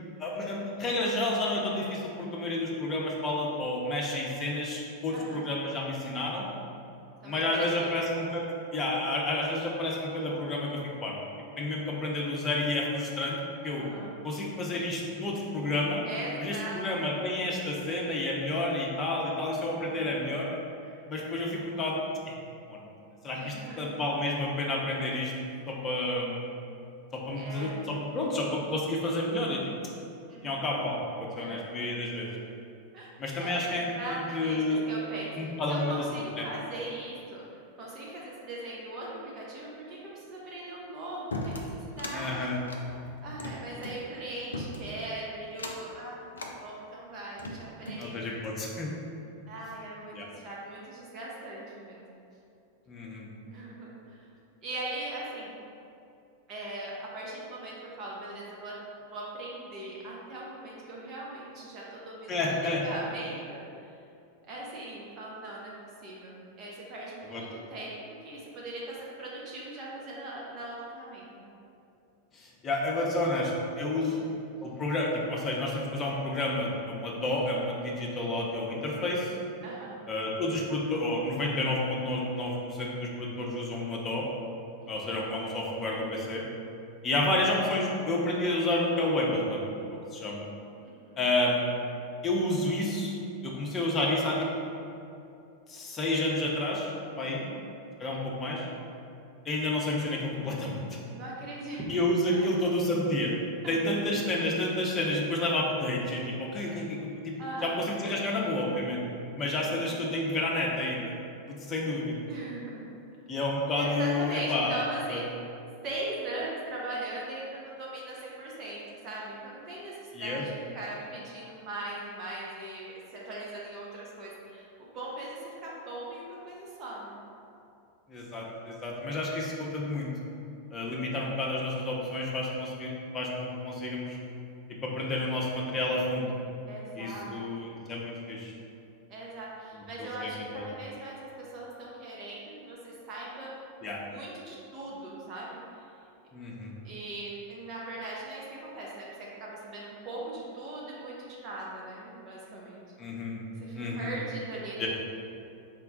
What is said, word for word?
A regra geral já não é tão difícil porque a maioria dos programas fala ou mexe em cenas que outros programas já me ensinaram, mas às vezes aparece com cada, yeah, às vezes aparece com cada programa que eu fico parvo. Tipo, tenho mesmo que aprender do zero e é frustrante porque eu consigo fazer isto noutro programa, mas este programa tem esta cena e é melhor e tal e tal, e se eu aprender é melhor, mas depois eu fico um bocado. Será que isto tanto vale mesmo a pena aprender isto só para. Só para me dizer, só, pronto, só para conseguir fazer melhor? E tipo, e ao cabo, vale, pode ser honesto, a maioria das vezes. Mas também acho que é Ah, é isso que eu importante penso. um Se bocado eu uma mudança de consigo tempo. fazer isso, consigo fazer esse desenho no outro aplicativo, por que que eu preciso aprender um novo? Não tem necessidade. Aham. Ai, mas aí o cliente quer, e eu, ah, tá bom, então vai, a gente Não aprende. vejo hipótese. Ai, é muito Yeah. chato, muito desgastante mesmo. Uhum. E aí, assim, é, a partir do momento que eu falo, beleza, vou, vou aprender até o momento que eu realmente já tô dominando a ferramenta, é assim, falo, não, não é possível. E aí você perde muito Vou- tempo que você poderia estar sendo produtivo já fazendo na, na outra ferramenta. Yeah, eu vou ser honesto, eu uso o programa, tipo, ou seja, nós temos que usar um programa, é uma D A W, é uma Digital Audio Interface. Aham. Uh, todos os produtores, ou noventa e nove vírgula nove por cento dos produtores usam uma D A W, ou seja, é um software no P C. E há várias opções. Eu aprendi a usar o que é o Ableton, é o que se chama. Uh, eu uso isso, eu comecei a usar isso há tipo seis anos atrás, para aí, se calhar um pouco mais. Ainda não sei mexer naquilo completamente. Não acredito. E eu uso aquilo todo o santo dia. Tem tantas cenas, tantas cenas, depois leva updates. E tipo, ok, ok, ok, tipo, já me Ah, consigo desenrascar na boa, obviamente. Mas já há cenas que eu tenho que ver à net ainda, sem dúvida. E é um bocado, exatamente. Então, epá, assim, seis anos trabalhando e ainda não domina cem por cento, sabe? Então não tem necessidade de yeah. ficar pedindo mais e mais e se atualizando em outras coisas. O bom mesmo é você ficar bom em uma coisa só, né? Exato, exato. Mas acho que isso conta muito. Uh, limitar um bocado as nossas opções faz, conseguir, faz com que consigamos tipo, aprender o nosso material a fundo. Exato. Isso, isso é muito fixe. Exato. Mas eu acho que cada vez mais as pessoas estão querendo que você saiba Yeah. muito de tudo, sabe? Uhum. E na verdade não é isso que acontece, né? Você acaba sabendo um pouco de tudo e muito de nada, né? Basicamente. Uhum. Você fica Uhum. perdido ali. Yeah.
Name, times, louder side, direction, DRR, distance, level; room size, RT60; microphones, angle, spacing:
voice 1, 0.2-6.5 7.2-11.2 11.6-13.8 14.2-16.0 16.4-20.5 21.1-22.0 22.3-22.4 22.7-22.9 23.2-25.3 25.7-26.4 27.1-29.6 30.4-32.3 33.2-34.8 35.4-35.9 36.4-36.5 42.1-42.6 48.0-48.9 50.1-50.2 52.9-53.3 62.3-62.8 67.3-67.4 72.3-74.2 74.6-79.3 80.1-84.3 84.9-86.4 87.0-90.5 91.2-91.6 92.2-93.2 93.4-94.5 95.7-97.5 98.0-98.6 99.4-100.9 101.9-103.3 103.7-107.4 107.6-109.0 109.3-111.1 111.5-112.2 113.3-114.8 115.1-115.2 120.1-120.4 128.1-130.1 130.7-134.2 134.8-136.3 137.0-138.5 140.2-140.6 143.8-144.0 146.3-146.7 153.0-153.4 153.7-154.1 154.8-154.9, left 2 dB, 25° left, -2 dB, 0.7 m, -30 dB
voice 2, 5.1-5.4 7.2-7.9 13.7-14.2 16.0-16.9 19.6-20.3 20.8-21.0 23.3-24.0 27.3-28.0 30.3-30.7 31.4-31.9 32.9-33.1 33.4-42.5 43.2-48.3 49.5-52.1 53.5-54.3 54.6-55.5 56.5-58.7 59.1-64.0 64.5-65.7 66.0-71.5 74.0-74.3 79.6-80.0 84.8-85.1 90.8-91.2 101.1-101.8 103.6-104.0 107.4-107.8 109.5-109.9 112.3-112.9 113.8-115.2 115.8-127.2 136.7-137.7 139.1-143.5 143.9-145.9 146.8-152.8 153.5-154.9, right 2 dB, 35° right, -5 dB, 0.7 m, -40 dB
sound 1, 41.3-42.2 42.6-44.0 44.5-45.0 45.5-45.9 46.3-46.6 47.1-48.1, left 1 dB, 75° left, 0.3 m, -38 dB
4.4 x 2.3 x 3.8 m, 2.6 s
figure-of-eight pair, 90°, 0 cm